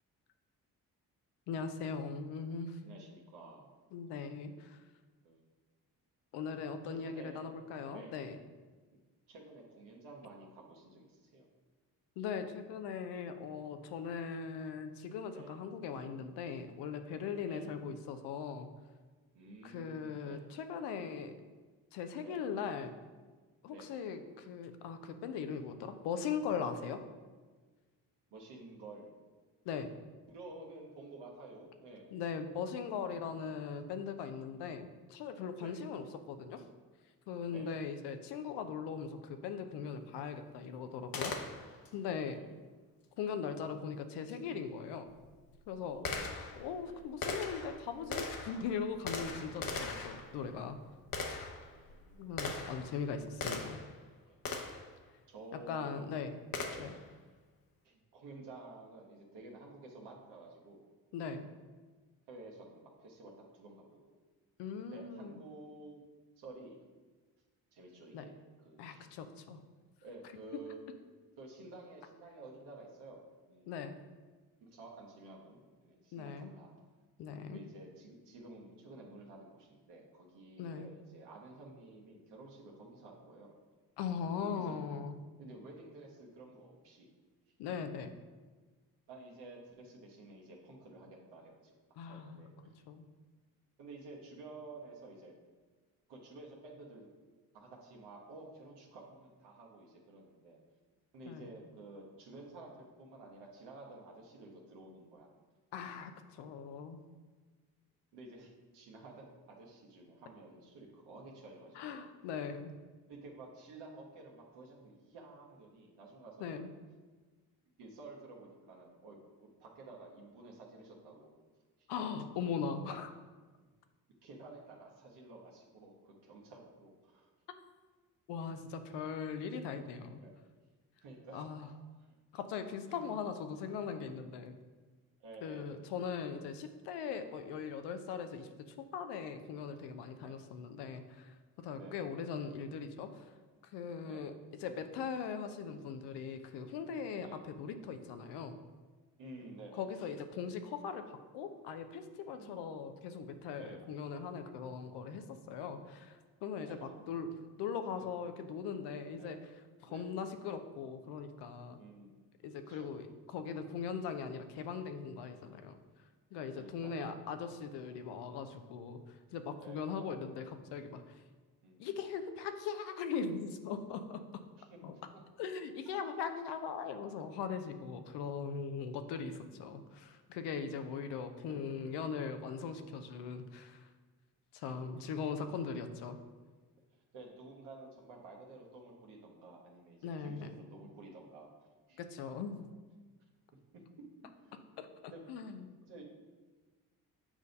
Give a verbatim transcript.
안녕하세요. 음, 안녕하십니까. 네. 오늘은 어떤 이야기를 최근에, 나눠볼까요? 네, 네. 최근에 공연장 많이 가보신 적 있으세요? 네, 최근에, 어, 저는 지금은 잠깐 네, 한국에 와 있는데, 원래 베를린에 네, 살고 있어서, 음, 그, 네, 최근에 제 네, 생일날, 네. 혹시 그, 아, 그 밴드 이름이 뭐더라? 머신걸 아세요? 머신걸, 네. 들어는 본 것 같아요. 네, 네, 머신걸이라는 밴드가 있는데, 사실 별로 네, 관심은 없었거든요? 네, 근데 이제 친구가 놀러 오면서 그 밴드 공연을 봐야겠다 이러더라고요. 근데 네, 공연 날짜를 보니까 제 생일인 거예요. 그래서, 어, 그럼 뭐 생일인데 가보지? 이러고 갔는데 진짜 좋았어요, 노래가. 음, 아주 재미가 있었어요. 네. 약간, 저는, 네, 네, 공연장은 이제 대개는 한국에서만 가가지고, 네. 해외에서는 막 페스티벌 딱 두 번 가보고. 근데 음, 한국 썰이 재밌죠, 네. 이게. 그, 아, 그쵸, 그쵸. 예, 그, 그 신당에, 신당에 어딘가가 있어요. 음, 네, 정확한 지명은 네, 네, 생각납니다. 그 네, 이제 지, 지금은 최근에 문을 닫은 곳인데 네. 거기에 이제 아는 형님이 결혼식을 거기서 하는 거예요. 근데 이제 어, 근데 웨딩 드레스 그런 거 없이 네, 네. 나는 이제 드레스 대신에 이제 펑크를 하겠다 해가지고 아, 하는데 그쵸. 근데 이제 주변에서 이제 그 주변에서 밴드들 다 같이 막 어 결혼 축하합니다 다 하고 이제 그러는데 근데 네. 이제 그 주변 사람들뿐만 아니라 지나가던 아저씨들도 들어오는 거야. 아, 그쵸. 근데 이제 지나가던 아저씨 중에 한 명이 술이 거하게 취하셔가지고 네, 이렇게 막 신랑 어깨를 막 부여잡고 이야 하더니 나중 가서는 네. 이렇게 썰 들어보니까는 어, 그 밖에다가 인분을 사지르셨다고 아, 어머나. 계단에다가 사질러가지고 그 경찰 오고 와, 진짜 별 일이 다 있네요. 예, 그러니까 아, 갑자기 비슷한 거 하나 저도 생각난 게 있는데, 예, 예, 그, 저는 이제 십 대, 뭐 열여덟 살에서 이십 대 초반에 공연을 되게 많이 다녔었는데, 그다 꽤 네, 오래전 일들이죠. 네, 그, 이제 메탈 하시는 분들이 그 홍대 네, 앞에 놀이터 있잖아요. 음, 네, 거기서 이제 공식 허가를 받고 아예 음, 페스티벌처럼 계속 메탈 네, 공연을 하는 그런 거를 했었어요. 그러면 이제 막 알죠. 놀, 놀러 가서 이렇게 노는데 네, 이제 네, 겁나 시끄럽고 그러니까 음, 이제 그리고 그쵸. 거기는 공연장이 아니라 개방된 공간이잖아요. 그러니까 이제 동네 그러니까, 아- 아저씨들이 막 와가지고 이제 막 네, 공연하고 있는데 갑자기 막 음. 이게 음악이야 이러면서 이게 음악이냐고 이러면서 화내시고 그런 것들이 있었죠. 그게 이제 오히려 공연을 완성시켜준 참 즐거운 사건들이었죠. 네, 누군가는 정말 말 그대로 똥을 뿌리던가 아니면 이제 네, 비웃어서 똥을 뿌리던가. 그쵸. 근데 이제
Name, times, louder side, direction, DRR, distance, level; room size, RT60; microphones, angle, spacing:
voice 1, 1.5-2.8 3.9-4.8 6.3-8.4 12.2-18.7 19.6-21.3 21.9-22.9 23.6-27.0 29.7-29.9 32.1-36.6 37.3-41.6 41.9-42.4 43.2-45.1 45.7-46.0 46.6-50.8 52.2-53.8 55.7-56.4 56.8-57.0 61.1-61.5 64.6-65.4 68.1-68.2 68.8-69.6 73.7-74.0 76.1-76.5 77.2-77.6 80.6-80.9 84.0-85.2 87.6-88.1 92.0-93.0 101.3-101.5 105.7-107.0 111.8-112.8 116.4-116.7 121.9-123.1 128.3-130.2 131.3-131.7 132.3-134.6 135.4-143.3 143.7-144.3 144.6-148.6 149.7-157.3 157.6-159.4 159.8-161.8 162.4-165.8 166.3-171.2 171.8-174.2 174.8-175.0 175.4-183.9 184.5-186.2 190.0-190.6 192.0-192.7 194.8-195.8, left 6 dB, 80° left, 8 dB, 0.6 m, -40 dB
voice 2, 2.8-3.7 5.2-5.4 6.8-7.5 7.9-8.2 9.3-11.5 15.3-15.6 17.4-17.7 19.3-20.4 22.2-22.5 23.7-23.9 28.3-29.1 30.3-32.2 33.5-33.6 35.6-35.9 37.5-37.7 42.2-42.4 45.9-46.6 46.8-47.0 51.7-52.6 54.3-54.4 55.3-56.1 56.6-57.0 57.8-60.8 62.3-64.1 64.9-66.0 66.4-66.8 67.7-69.1 70.0-70.8 71.4-73.8 74.6-76.7 77.5-83.5 84.5-84.7 85.4-87.1 89.1-91.7 92.1-92.7 93.8-95.3 96.1-97.1 97.5-100.6 101.1-105.3 108.1-112.0 113.1-116.7 117.8-121.3 121.8-121.9 124.2-127.3 130.2-130.3 131.0-131.4 132.1-132.2 132.9-133.0 135.2-135.8 140.2-140.4 141.7-142.1 144.0-144.3 147.2-147.5 149.2-149.8 152.3-152.6 153.6-153.9 155.7-155.8 156.6-156.9 157.9-158.1 159.1-159.5 159.8-160.2 161.8-162.2 162.6-162.9 166.5-167.1 168.9-169.0 169.6-169.9 171.6-171.9 174.7-174.8 175.1-175.2 179.8-179.9 180.5-180.6 181.4-181.7 186.9-191.5 191.9-192.0 193.7-194.1 194.4-194.6 195.1-195.2 195.8-196.0, right 2 dB, 80° right, -1 dB, 1.2 m, -52 dB
Gunshot gunfire, 41.1-41.9 44.3-44.4 45.1-54.0 54.5-54.9 56.5-57.1, left 3 dB, 55° left, 0.9 m, -41 dB
7.3 x 2.6 x 5.1 m, 1.4 s
supercardioid pair, 55°, 41 cm